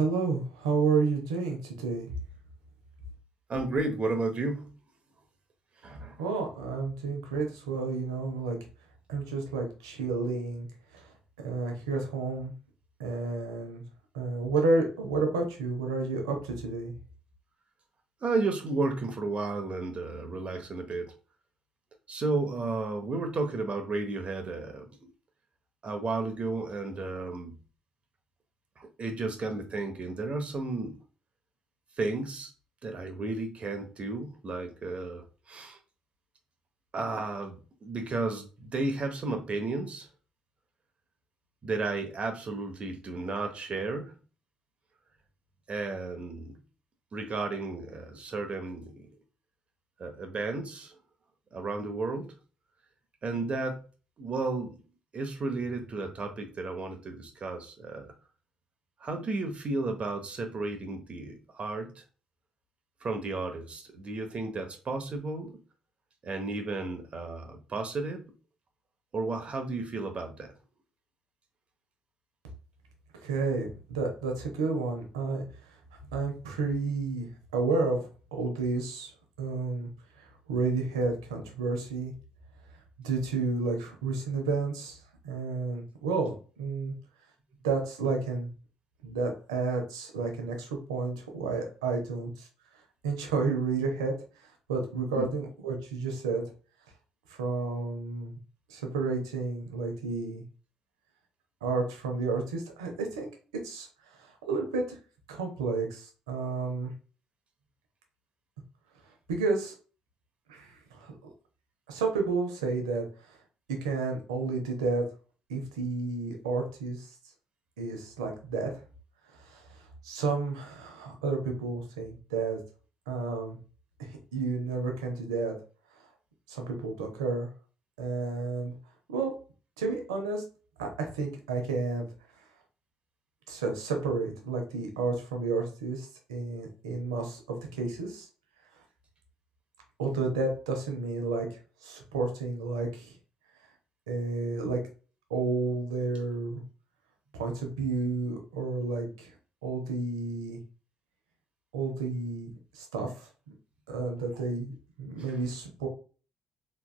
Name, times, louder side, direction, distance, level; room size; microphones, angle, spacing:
voice 1, 0.0-2.1 6.2-8.6 9.1-10.7 10.9-11.1 11.4-12.5 13.0-13.8 14.1-16.9 73.2-75.4 76.1-78.0 78.3-79.1 79.4-79.9 80.2-82.1 83.0-85.0 85.2-86.9 87.6-88.5 89.0-92.5 93.0-94.1 94.4-96.4 97.3-98.4 98.7-100.4 101.6-103.3 103.6-103.9 104.2-105.0 105.3-106.9 109.3-109.7 110.5-111.1 111.9-113.4 113.8-115.1 115.5-117.1 117.8-118.7 119.3-119.8 120.0-122.6 123.1-123.6 124.0-125.6 126.5-127.5 128.0-128.7 129.1-129.3 129.8-130.4 130.8-132.0 133.5-138.3 140.0-143.1 144.1-144.8 145.3-146.6 147.3-149.3 149.6-150.6 151.7-153.1 153.9-155.9, right 4 dB, 90° right, 0.7 m, -31 dB
voice 2, 3.5-4.7 5.8-6.2 18.2-21.1 22.1-25.1 25.8-27.6 28.8-31.0 32.0-32.5 32.8-35.8 36.9-40.1 41.6-44.2 45.7-46.6 47.1-49.1 50.0-51.0 51.5-52.3 53.2-53.8 54.2-54.8 55.1-58.1 59.0-62.0 63.0-65.6 66.2-68.3 69.1-70.5 76.0-76.1 95.1-95.3 155.3-155.4, right 3 dB, 50° right, 0.9 m, -33 dB
3.4 x 3.1 x 2.2 m
hypercardioid pair, 45°, 3 cm